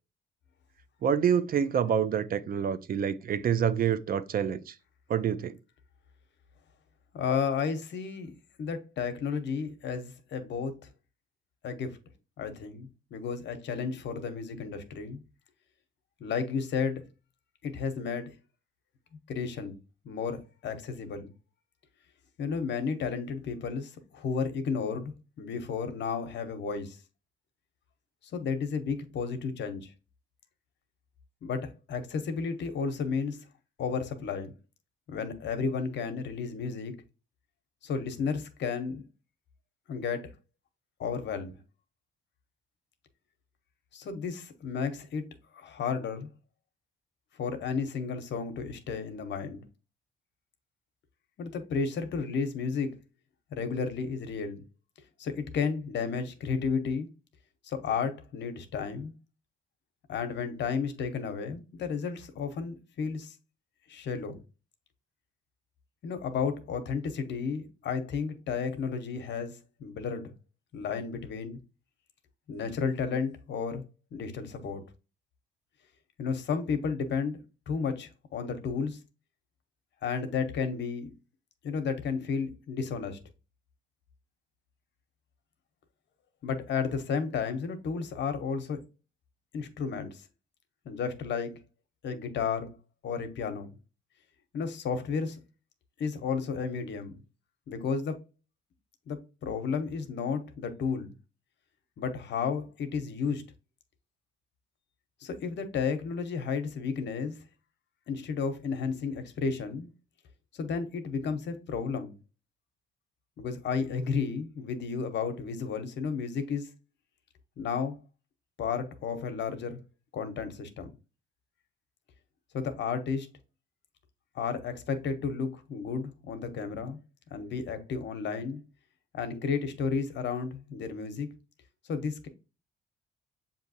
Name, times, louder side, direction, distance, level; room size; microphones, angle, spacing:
voice 1, 1.0-4.8 5.1-5.6, right 8 dB, 45° right, 0.5 m, -27 dB
voice 2, 7.1-8.3 8.6-10.7 11.6-12.0 12.4-15.2 16.2-17.0 17.6-18.3 19.3-19.8 20.0-21.3 22.4-27.0 28.3-29.9 31.4-33.4 33.8-34.5 35.1-36.9 37.8-39.0 39.9-40.3 41.0-41.6 43.9-45.2 45.5-46.3 47.4-49.6 51.4-52.9 53.5-54.6 55.2-57.1 57.6-59.1 60.1-63.3 63.9-64.4 66.0-69.5 69.8-70.3 70.7-71.6 72.5-73.8 74.1-74.8 76.2-77.4 77.7-79.0 80.0-81.1 81.6-83.2 86.4-88.8 89.5-90.2 90.8-91.5 92.0-92.7 93.0-93.7 94.5-95.4 96.0-97.1 97.7-98.2 99.1-101.1 102.0-103.4 105.2-107.4 108.1-109.9 110.5-112.2 113.4-116.7 117.6-118.0 118.6-119.8 120.1-120.9 122.5-123.3 124.3-127.0 127.3-128.6 129.1-131.3 131.9-132.3, left 5 dB, 65° left, 0.8 m, -32 dB
7.1 x 2.7 x 2.7 m
cardioid pair, 90°, 20 cm